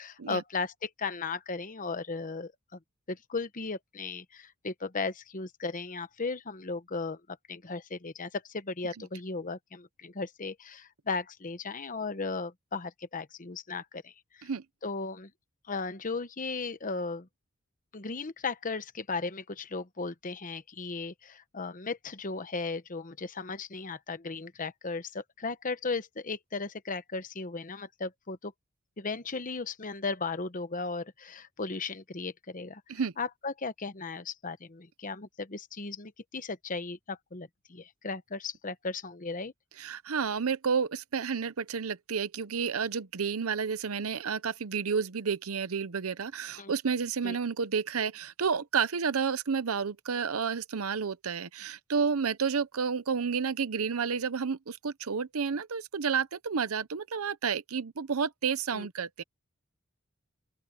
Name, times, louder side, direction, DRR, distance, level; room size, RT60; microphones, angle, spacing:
voice 1, 0.0-2.8 3.1-14.5 14.8-15.3 15.7-17.3 17.9-28.5 29.0-32.8 33.2-39.5 46.6-46.7 47.2-47.4 58.7-58.9, left 4 dB, 40° left, 1.0 m, -36 dB
voice 2, 39.8-59.2, right 6 dB, 90° right, 0.7 m, -31 dB
open air
head